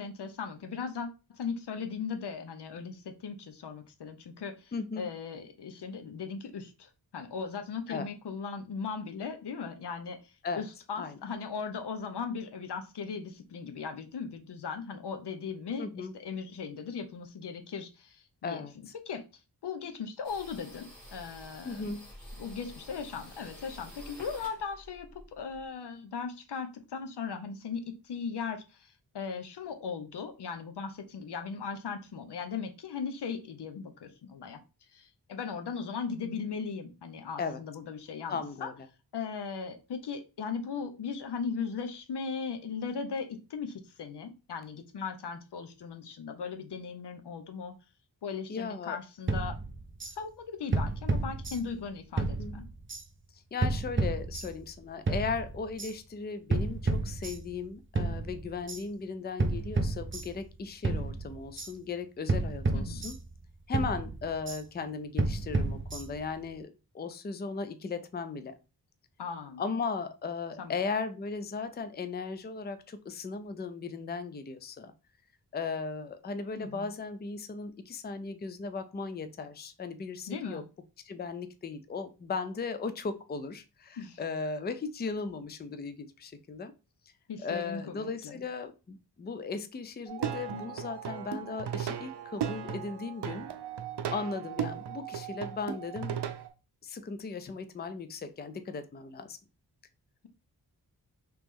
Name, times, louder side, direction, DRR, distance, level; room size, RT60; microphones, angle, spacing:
voice 1, 0.0-19.2 19.6-21.9 22.4-34.6 34.9-38.7 39.1-47.7 48.2-49.5 50.0-52.6 62.7-63.0 69.2-69.6 70.6-70.7 76.6-76.9 80.3-80.6 84.0-84.2 87.3-88.4, left 5 dB, 80° left, 7 dB, 0.7 m, -38 dB
voice 2, 4.7-5.1 7.9-8.1 10.4-10.6 11.0-11.2 15.8-16.1 18.4-18.7 21.6-22.0 37.4-37.6 38.3-38.7 48.5-49.0 52.2-52.6 53.3-63.2 63.7-68.5 69.6-74.9 75.5-80.6 81.0-86.7 87.4-93.5 94.1-96.2 96.8-99.4, left 4 dB, 25° left, 11 dB, 0.4 m, -37 dB
sound 1, 20.2-25.7, equal, ahead, 1.8 m, -49 dB
sound 2, 49.3-50.1 50.7-51.9 52.2-53.0 53.6-54.7 55.1-55.9 56.5-57.7 58.0-58.8 59.4-60.6 60.8-61.7 62.3-63.5 63.7-64.6 65.2-66.3, right 2 dB, 30° right, 0.7 m, -31 dB
Plucked string instrument, 90.1-96.5, right 8 dB, 80° right, 0.6 m, -36 dB
3.0 x 3.0 x 3.5 m, 0.30 s
wide cardioid pair, 65°, 40 cm